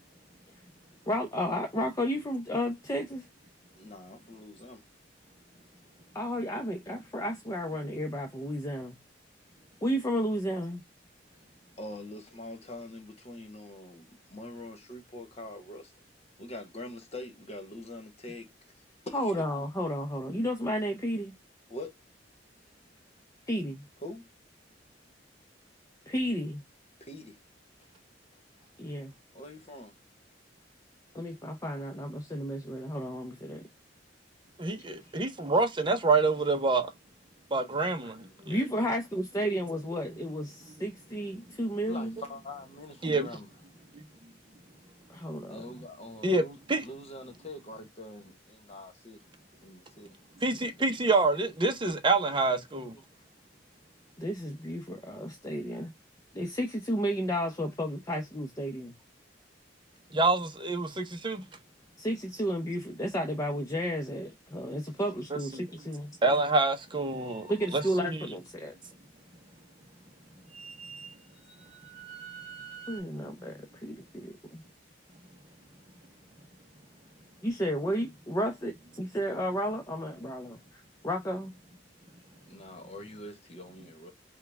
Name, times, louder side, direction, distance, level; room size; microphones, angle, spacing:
voice 1, 1.1-3.3 6.1-9.0 9.8-10.8 19.1-21.3 23.5-23.9 26.1-26.6 28.8-29.1 31.1-33.6 34.9-35.1 38.5-42.1 45.1-45.8 54.2-55.9 56.3-58.9 62.0-66.2 67.5-68.7 72.9-74.6 77.4-81.5, equal, 20° left, 0.7 m, -32 dB
voice 2, 3.8-4.8 11.8-15.9 16.4-18.5 19.1-19.5 21.7-22.0 24.0-24.3 27.0-27.4 29.3-30.0 41.9-43.5 45.5-49.2 49.6-50.1 82.5-84.1, left 1 dB, 35° left, 1.2 m, -44 dB
voice 3, 34.6-36.9 37.5-38.6 43.0-43.3 46.2-46.4 46.7-46.8 50.4-52.9 60.1-61.4 66.2-67.5 67.7-68.2, right 3 dB, 25° right, 0.7 m, -27 dB
Coupled Guitar, 66.8-68.1 70.5-73.0, right 5 dB, ahead, 3.1 m, -47 dB
5.7 x 2.3 x 3.2 m
head